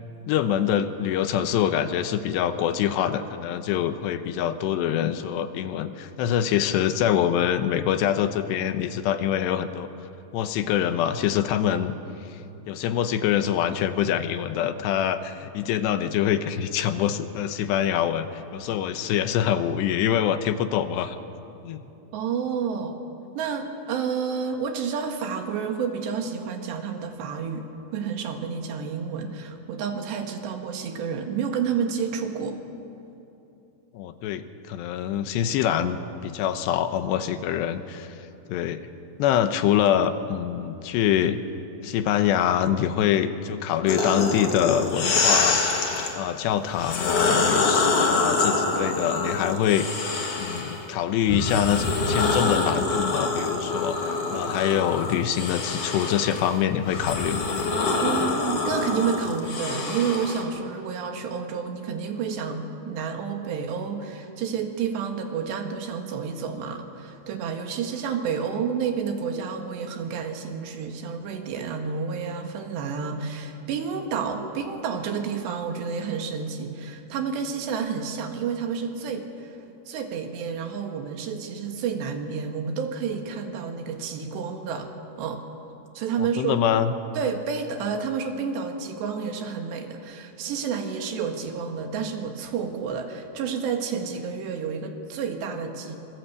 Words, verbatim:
热门的旅游城市，我感觉是比较国际化的，可能就会比较多的人说英文。但是其实，在我们美国加州这边，你知道，因为有很多墨西哥人嘛，其实他们有些墨西哥人是完全不讲英文的，他一见到你就会跟你讲墨西呃西班牙文。有时候我是也是很无语，因为我听不懂啊。哦，那呃，我只知道法国人会比较喜欢讲他们的法语，会很少跟你讲英文。我倒不太知道墨西哥人，没有跟他们接触过。哦，对，可能新西兰比较少和墨西哥人。对，那除了嗯去西班牙，你会就考虑当地的文化啊、教堂啊、美食啊这之类的，你还会嗯考虑一下那种签证的难度吗？比如说啊，还有旅行的支出这些方面，你会考虑吗？嗯，那肯定会考虑的，因为我想说，如果要去欧洲，你肯定会想南欧、北欧这些地方的国家，你都想走一走嘛，对吧？尤其是像北欧那边的国家，我也很感兴趣，像瑞典啊、挪威啊、芬兰啊、冰岛。冰岛这个地方，我觉得也很神奇，他们跟新西兰很像，因为他们是最最北边，然后我们是其实最南边，我们都可以看到那个极光的，嗯。所以他哦，真的们说，吗？对，北呃，他们说冰岛的极光也是很美的，新西兰也是有极光的，但是我错过了，就是在前几个月有一个最大的极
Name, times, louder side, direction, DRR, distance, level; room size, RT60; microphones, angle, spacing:
voice 1, 0.3-9.9 10.3-11.9 12.7-21.2 21.6-21.8 33.9-36.0 36.2-38.2 38.5-38.8 39.2-41.4 41.8-45.6 46.1-49.9 50.4-57.5 86.2-86.9, left 10 dB, 80° left, 10 dB, 3.1 m, -25 dB
voice 2, 22.1-23.0 23.4-32.6 58.0-79.5 79.9-84.9 85.2-85.4 86.0-86.6 87.2-96.0, right 6 dB, 80° right, 4 dB, 3.9 m, -30 dB
sound 1, 43.9-46.1 46.7-50.8 51.3-60.4, left 3 dB, 50° left, 3.5 m, -25 dB
25.5 x 22.0 x 8.2 m, 2.8 s
omnidirectional pair, 5.0 m